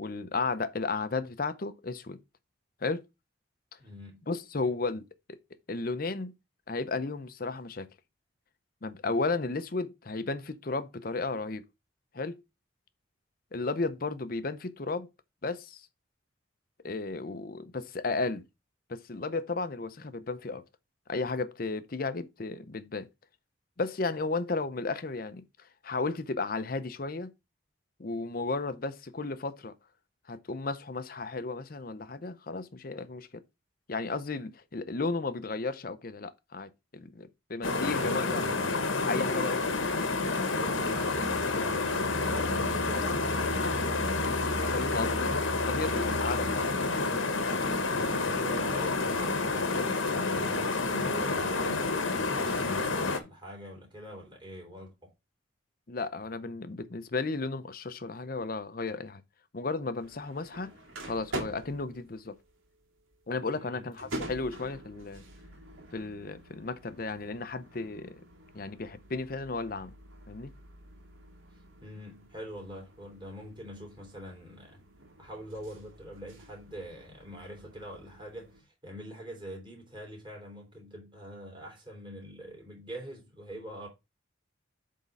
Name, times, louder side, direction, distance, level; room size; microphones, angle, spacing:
voice 1, 0.0-2.2 2.8-3.0 4.3-5.4 5.7-6.3 6.7-7.9 8.8-11.6 12.1-12.4 13.5-15.1 15.4-15.9 16.8-18.4 18.9-20.6 21.1-23.1 23.8-27.3 28.0-29.7 30.3-33.4 33.9-38.4 38.9-39.7 44.7-45.3 45.7-46.9 55.9-59.2 59.5-60.7 61.0-62.4 63.3-65.2 65.9-68.2 68.5-69.9 70.3-70.5, left 3 dB, 45° left, 0.6 m, -34 dB
voice 2, 3.8-4.2 38.0-38.8 40.2-43.8 47.8-55.1 63.5-63.9 71.8-74.8 75.2-83.9, equal, 25° right, 3.6 m, -44 dB
sound 1, 37.6-53.2, left 3 dB, 80° left, 1.1 m, -29 dB
sound 2, 39.6-47.1, right 1 dB, 10° right, 2.8 m, -40 dB
sound 3, 60.0-78.6, right 1 dB, 90° right, 2.0 m, -46 dB
8.1 x 3.7 x 5.2 m
head